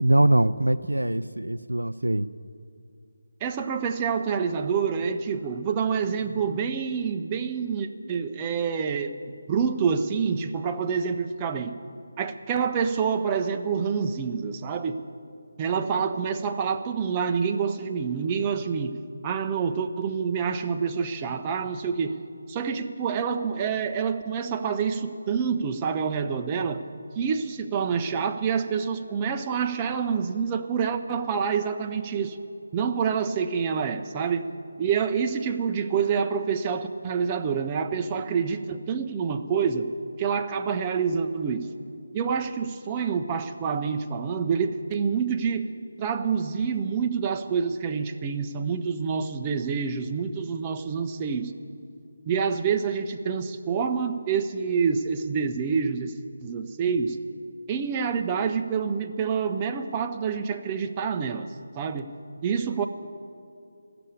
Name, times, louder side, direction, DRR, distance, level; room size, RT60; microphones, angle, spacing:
voice 1, 0.0-2.3, right 1 dB, 90° right, 13 dB, 0.4 m, -22 dB
voice 2, 3.4-9.2 9.5-11.8 12.2-15.0 15.6-19.0 19.2-22.2 22.5-26.8 27.2-32.4 32.7-34.5 34.8-39.9 40.2-41.7 42.1-45.6 46.0-51.5 52.3-56.2 56.4-57.2 57.7-61.5 61.8-62.1 62.4-62.9, right 6 dB, 20° right, 6 dB, 0.6 m, -27 dB
15.5 x 6.9 x 8.4 m, 2.5 s
figure-of-eight pair, 155°, 0 cm